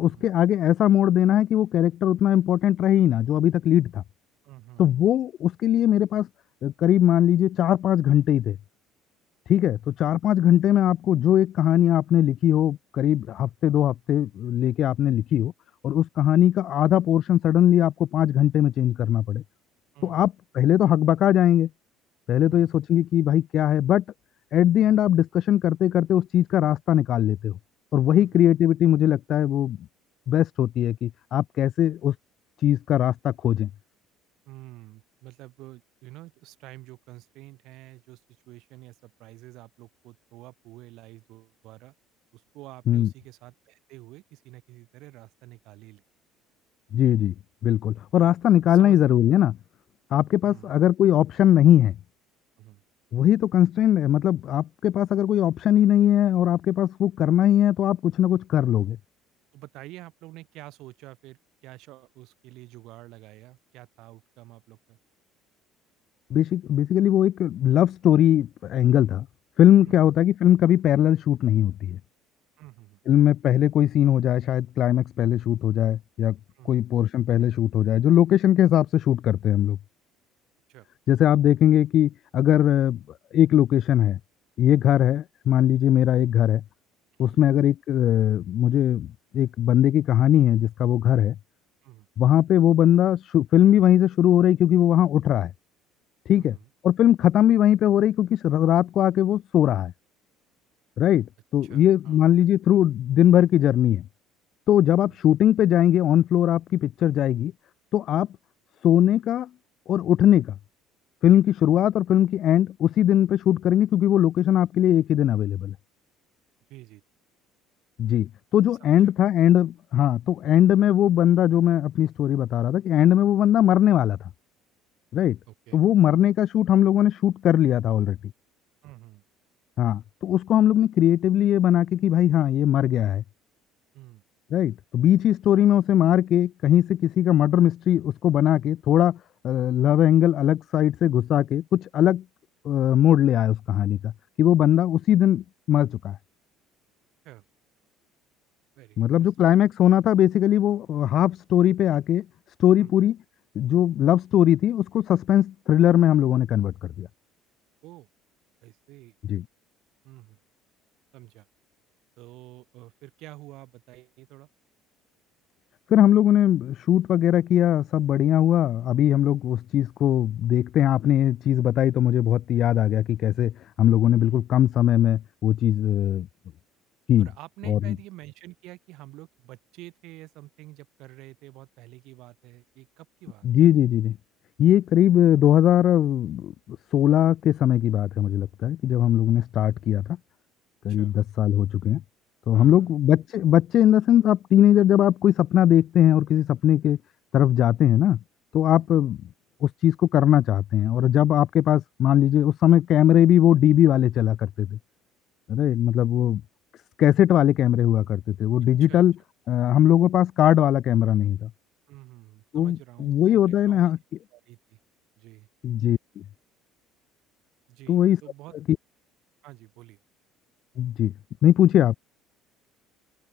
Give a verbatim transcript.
उसके आगे ऐसा मोड़ देना है कि वो कैरेक्टर उतना इम्पोर्टेंट रहे ही ना, जो अभी तक लीड था। तो वो उसके लिए मेरे पास करीब मान लीजिए चार पाँच घंटे ही थे, ठीक है। तो चार पाँच घंटे में आपको जो एक कहानी आपने लिखी हो, करीब हफ्ते दो हफ्ते लेके आपने लिखी हो, और उस कहानी का आधा पोर्शन सडनली आपको पाँच घंटे में चेंज करना पड़े, तो आप पहले तो हकबका जाएँगे, पहले तो ये सोचेंगे कि भाई क्या है, बट एट द एंड आप डिस्कशन करते-करते उस चीज़ का रास्ता निकाल लेते हो, और वही क्रिएटिविटी मुझे लगता है वो बेस्ट होती है कि आप कैसे उस चीज़ का रास्ता खोजें। हुँ, मतलब यू नो उस टाइम जो कंस्ट्रेंट हैं, जो सिचुएशन या सरप्राइज़ेज़ आप लोग को थ्रो अप हुए लाइफ़ द्वारा, उसको आपने हुँ। उसी के साथ बहते हुए किसी न किसी तरह रास्ता निकाल ही लिया। जी, जी, बिल्कुल, और रास्ता निकालना ही सो ज़रूरी है ना। आपके पास हुँ, अगर कोई ऑप्शन नहीं है, हुँ, वही तो कंस्ट्रेंट है, मतलब आपके पास अगर कोई ऑप्शन ही नहीं है और आपके पास वो करना ही है, तो आप कुछ ना कुछ कर लोगे। तो बताइए आप लोग ने क्या सोचा फिर? क्या शौ उसके लिए जुगाड़ लगाया? क्या था आउटकम आप लोग का? बेसिक बेसिकली वो एक लव स्टोरी एंगल था। फ़िल्म क्या होता है कि फ़िल्म कभी पैरेलल शूट नहीं होती है। हुँ, हुँ, हुँ, फ़िल्म में पहले कोई सीन हो जाए, शायद क्लाइमैक्स पहले शूट हो जाए या हुँ, कोई पोर्शन पहले शूट हो जाए, जो लोकेशन के हिसाब से शूट करते हैं हम लोग। अच्छा, जैसे आप देखेंगे कि अगर अ, एक लोकेशन है, ये घर है, मान लीजिए मेरा एक घर है, हुँ, उसमें अगर एक अ, मुझे एक बंदे की कहानी है जिसका वो घर है, हुँ, वहाँ पे वो बंदा शु फ़िल्म भी वहीं से शुरू हो रही है क्योंकि वो वहाँ उठ रहा है, ठीक हुँ, है? हुँ, और फ़िल्म खत्म भी वहीं पे हो रही है क्योंकि स रात को आके वो सो रहा है, राइट? तो अच्छा, ये हाँ, मान लीजिए थ्रू दिन भर की जर्नी है। तो जब आप शूटिंग पे जाएँगे, ऑन फ्लोर आपकी पिक्चर जाएगी, तो आप सोने का और उठने का, फ़िल्म की शुरुआत और फ़िल्म की एंड उसी दिन पे शूट करेंगे क्योंकि वो लोकेशन आपके लिए एक ही दिन अवेलेबल है। जी, जी, जी, तो जो समझ एंड गया। था एंड हाँ, तो एंड में वो बंदा, जो मैं अपनी स्टोरी बता रहा था कि एंड में वो बंदा मरने वाला था, राइट? ओके, तो वो मरने का शूट हम लोगों ने शूट कर लिया था ऑलरेडी। हुँ, हुँ, हाँ, तो उसको हम लोग ने क्रिएटिवली ये बना के कि भाई हाँ, ये मर गया है, हुँ, राइट? तो बीच ही स्टोरी में उसे मार के कहीं से किसी का मर्डर मिस्ट्री उसको बना के थोड़ा अ, लव एंगल अलग साइड से घुसा के कुछ अलग अ, मोड़ ले आए उस कहानी का कि वो बंदा उसी दिन मर चुका है। अच्छा, वेरी मतलब जो इंटरेस्टिंग। क्लाइमैक्स होना था बेसिकली वो अ, हाफ स्टोरी पे आके स्टोरी हुँ, पूरी जो लव स्टोरी थी उसको सस्पेंस थ्रिलर में हम लोगों ने कन्वर्ट कर दिया। ओह! आई सी। जी। हुँ, हुँ, समझा। तो अ, फिर क्या हुआ आप बताइए थोड़ा? फिर हम लोगों ने शूट वगैरह किया, सब बढ़िया हुआ। अभी हम लोग उस चीज़ को देखते हैं, आपने ये चीज़ बताई तो मुझे बहुत याद आ गया कि कैसे हम लोगों ने बिल्कुल कम समय में वो चीज़ अ, की और आपने और शायद ये मेंशन किया कि हम लोग बच्चे थे या समथिंग जब कर रहे थे, बहुत पहले की बात है। ये कब की बात है? जी, जी, जी, जी। ये करीब दो हज़ार सोलह के समय की बात है मुझे लगता है कि जब हम लोगों ने स्टार्ट किया था, अच्छा। करीब दस साल हो चुके हैं। तो हाँ, हम हाँ। लोग बच्चे बच्चे इन द सेंस आप टीनेजर, जब आप कोई सपना देखते हैं और किसी सपने के तरफ जाते हैं ना, तो आप उस चीज़ को करना चाहते हैं, और जब आपके पास मान लीजिए उस समय कैमरे भी वो डीबी वाले चला करते थे, राइट? मतलब वो कैसेट वाले कैमरे हुआ करते थे, वो अच्छा, डिजिटल अच्छा। अ, हम लोगों के पास कार्ड वाला कैमरा नहीं था। हुँ, हुँ, हुँ, तो समझ रहा हूँ उस वही टाइम होता है ना, हाँ, टेक्नोलॉजी कि आ रही थी। जी, जी, जी। जी, तो वही तो सब बहुत था कि हाँ जी, बोलिए। जी, नहीं पूछिए आप।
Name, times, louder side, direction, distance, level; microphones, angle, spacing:
voice 1, 0.0-4.0 4.8-6.3 6.6-8.6 9.5-15.5 15.8-19.4 20.0-21.7 22.3-24.0 24.5-27.6 27.9-29.8 30.3-32.1 32.6-33.7 42.9-43.1 46.9-47.3 47.6-49.6 50.1-52.0 53.1-59.0 66.3-69.3 69.6-72.0 73.1-76.4 76.7-79.8 81.1-83.0 83.3-84.2 84.6-86.6 87.2-89.1 89.3-91.3 92.2-95.5 96.3-96.5 96.8-99.9 101.0-101.3 101.5-104.0 104.7-107.5 107.9-108.3 108.8-109.5 109.9-110.5 111.2-115.7 118.0-124.2 125.1-125.4 125.7-128.2 129.8-133.2 134.5-139.2 139.4-142.2 142.6-144.1 144.4-146.2 149.0-152.3 152.6-153.2 153.6-157.1 159.3-159.4 165.9-173.5 173.8-176.3 177.1-177.3 177.7-177.8 183.4-184.2 184.6-186.5 186.9-190.0 190.8-192.0 192.5-197.0 197.3-198.2 198.5-199.2 199.6-204.8 205.5-206.4 207.0-209.1 209.5-211.5 212.5-214.0 215.6-216.2 217.9-218.2 220.8-221.1 221.4-221.9, left 11 dB, 55° left, 0.3 m, -20 dB
voice 2, 4.4-4.9 19.9-20.3 22.4-22.7 28.1-28.5 34.4-41.9 42.3-46.0 48.2-48.3 48.7-49.0 50.4-50.8 52.6-52.8 59.5-65.0 69.8-70.0 72.6-73.0 76.5-76.8 80.7-80.9 87.2-87.4 91.8-92.1 96.3-96.7 101.6-102.2 105.0-105.2 116.7-117.0 119.0-119.1 125.5-126.3 128.8-129.2 133.9-134.2 147.2-147.4 148.8-149.5 152.8-152.9 157.8-158.1 158.6-159.1 160.0-160.4 161.1-161.5 162.2-164.5 174.2-174.4 177.2-183.5 190.9-191.1 192.5-192.9 198.7-198.9 208.9-209.0 211.9-213.8 214.3-214.8 215.2-215.5 217.7-218.6 219.4-220.0, right 18 dB, 70° right, 6.5 m, -47 dB
supercardioid pair, 100°, 0 cm